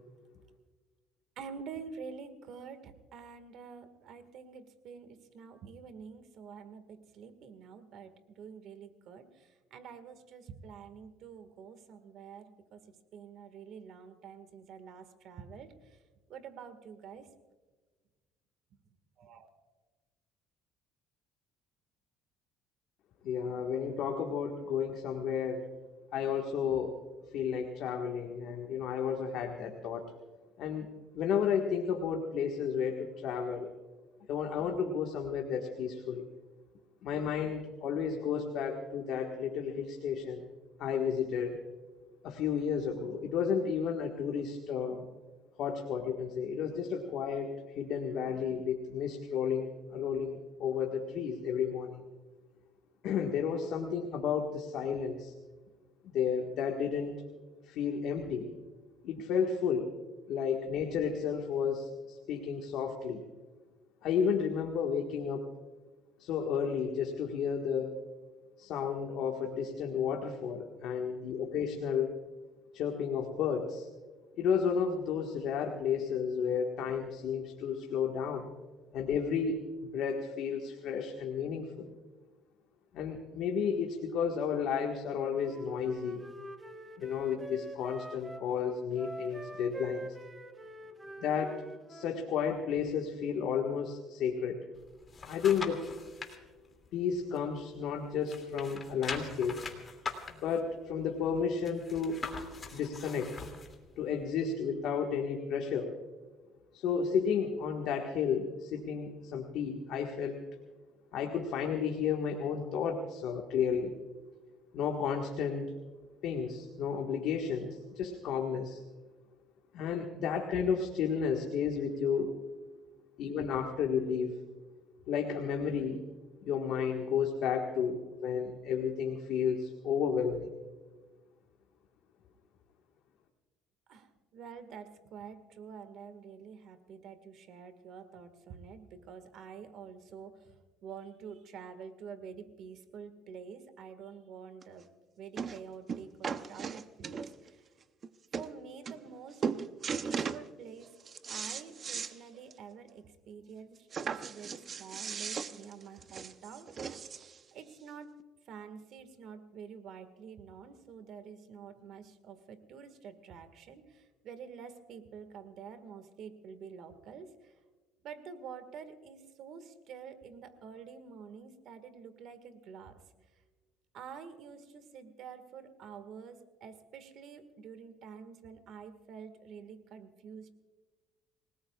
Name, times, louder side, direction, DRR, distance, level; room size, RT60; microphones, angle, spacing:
voice 1, 1.4-12.8 13.1-16.0 16.3-17.3 19.2-19.5 133.9-144.9 145.2-147.6 148.3-149.4 150.0-150.9 151.3-156.7 157.5-158.1 158.5-167.5 168.0-173.0 173.9-180.5, right 6 dB, 60° right, 10 dB, 1.8 m, -48 dB
voice 2, 23.2-25.6 26.1-26.9 27.3-30.1 30.6-30.9 31.1-33.7 34.3-36.2 37.0-40.4 40.8-41.6 42.2-45.0 45.6-52.0 53.0-55.3 56.0-57.1 57.6-58.5 59.0-59.9 60.3-63.2 64.0-65.5 66.2-67.9 68.6-72.1 72.7-73.9 74.4-78.5 78.9-81.9 82.9-86.2 87.0-90.1 91.2-94.6 95.3-95.9 96.9-99.6 100.3-102.2 102.7-103.3 104.0-105.9 106.7-110.4 111.1-113.9 114.7-115.7 116.2-118.8 119.7-122.4 123.2-124.3 125.1-126.0 126.4-130.5, left 7 dB, 70° left, 1 dB, 1.6 m, -32 dB
Wind instrument woodwind instrument, 85.4-88.5 88.9-92.2, right 2 dB, 15° right, 1.2 m, -45 dB
sound 1, 94.7-96.4 96.8-97.9 98.2-103.8 104.2-104.3, left 4 dB, 30° left, 2.6 m, -42 dB
sound 2, 144.6-144.7 145.4-145.6 145.9-147.5 148.0-148.1 148.3-148.5 148.9-149.2 149.4-150.4 150.8-152.1 152.5-152.6 152.9-153.0 153.9-157.4 158.2-158.3, right 6 dB, 40° right, 0.8 m, -37 dB
29.0 x 18.5 x 2.4 m, 1.3 s
cardioid pair, 115°, 0 cm